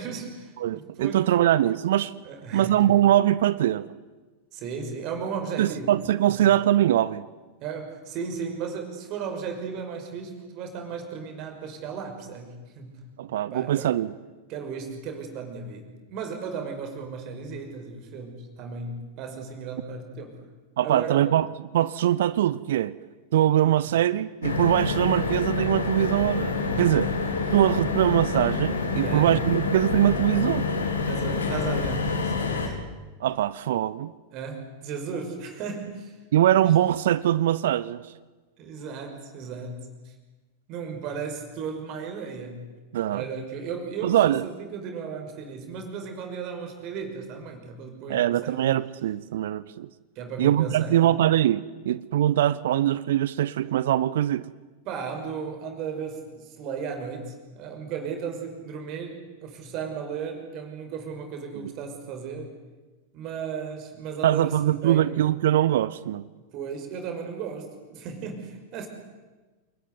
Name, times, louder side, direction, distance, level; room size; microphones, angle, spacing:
voice 1, 0.0-1.5 2.2-2.9 4.5-5.9 6.2-6.4 7.6-13.0 13.5-14.0 14.5-20.4 20.8-21.3 23.7-23.8 27.4-27.5 28.9-29.4 31.1-32.7 34.3-36.2 38.6-40.1 40.7-42.7 43.1-48.6 50.2-51.0 54.8-62.5 63.1-65.1 66.5-68.9, right 5 dB, 40° right, 5.7 m, -35 dB
voice 2, 0.6-2.1 2.5-3.9 5.6-7.2 13.2-14.1 20.8-21.5 21.7-23.0 23.3-27.1 27.5-30.7 33.2-34.1 36.3-38.0 42.9-43.2 44.0-44.4 48.1-49.9 50.4-54.5 64.2-66.3, right 12 dB, 60° right, 0.8 m, -22 dB
sound 1, 24.4-32.7, left 4 dB, 70° left, 4.4 m, -27 dB
28.5 x 20.0 x 9.7 m
figure-of-eight pair, 90°, 0 cm